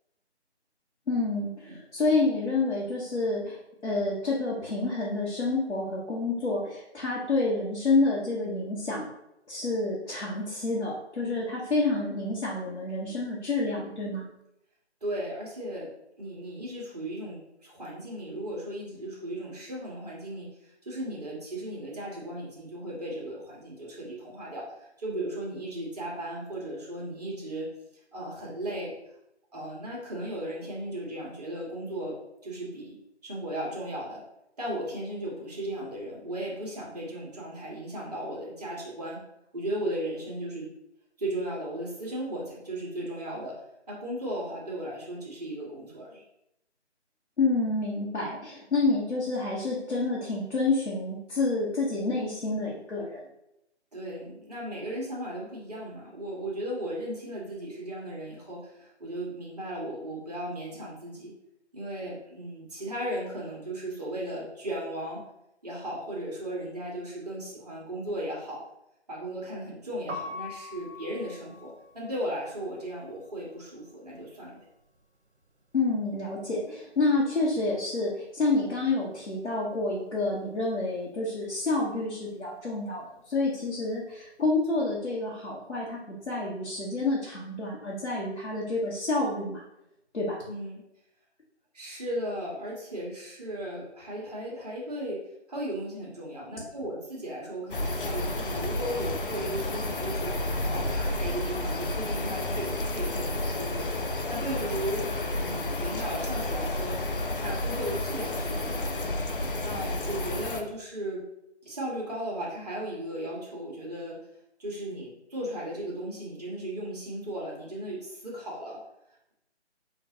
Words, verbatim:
嗯，所以你认为就是，呃，这个平衡的生活和工作，它对人生的这个影响是长期的，就是它非常影响我们人生的质量，对吗？对，而且你你一直处于一种环境里，如果说一直处于一种失衡的环境里，就是你的其实你的价值观已经就会被这个环境就彻底同化掉。就比如说你一直加班，或者说你一直呃很累，呃，那可能有的人天生就是这样，觉得工作就是比生活要重要的。但我天生就不是这样的人，我也不想被这种状态影响到我的价值观。我觉得我的人生就是最重要的，我的私生活才就是最重要的。那工作的话，对我来说只是一个工作而已。嗯，明白。那你就是还是真的挺遵循自自己内心的一个人。对，那每个人想法都不一样嘛。我我觉得我认清了自己是这样的人以后，我就明白了我我不要勉强自己，因为嗯，其他人可能就是所谓的卷王也好，或者说人家就是更喜欢工作也好，把工作看得很重也好，那是别人的生活。但对我来说，我这样我会不舒服，那就算了呗。嗯，了解。那确实也是，像你刚刚有提到过一个，你认为就是效率是比较重要的，所以其实工作的这个好坏，它不在于时间的长短，而在于它的这个效率嘛，对吧？嗯。是的，而且是还还还会还有一个东西很重要，那对我自己来说，我可能更要有计划。如果我做一个事情，就是哦卡在一个地方，就确定它对我是一个很好的。那对于嗯领导上司来说，他工作的质量是很重要的。那我觉得就是效率高的话，它还有一个要求，我觉得就是你做出来的这个东西，你真的是用心做了，你真的思考了。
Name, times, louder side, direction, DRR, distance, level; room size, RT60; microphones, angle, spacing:
voice 1, 1.1-9.1 9.5-14.3 47.4-53.2 75.7-89.6 90.1-90.4, left 3 dB, 85° left, -6 dB, 1.2 m, -28 dB
voice 2, 15.0-15.9 16.2-20.5 20.8-27.7 28.1-28.9 29.5-33.0 33.2-34.2 34.6-39.2 39.5-40.7 41.2-43.6 43.9-46.2 53.9-61.3 61.7-65.2 65.6-68.6 69.1-74.6 90.4-90.8 91.7-95.2 95.5-100.4 100.7-103.9 104.3-105.0 105.4-107.1 107.4-109.1 109.6-111.2 111.6-114.2 114.6-118.8, right 1 dB, 35° right, -4 dB, 1.1 m, -36 dB
Piano, 70.0-75.9 76.2-77.8 78.0-84.5, left 2 dB, 70° right, 0.9 m, -45 dB
sound 1, 97.7-110.6, left 1 dB, 50° left, 0.5 m, -31 dB
5.1 x 2.5 x 2.8 m, 0.83 s
figure-of-eight pair, 160°, 34 cm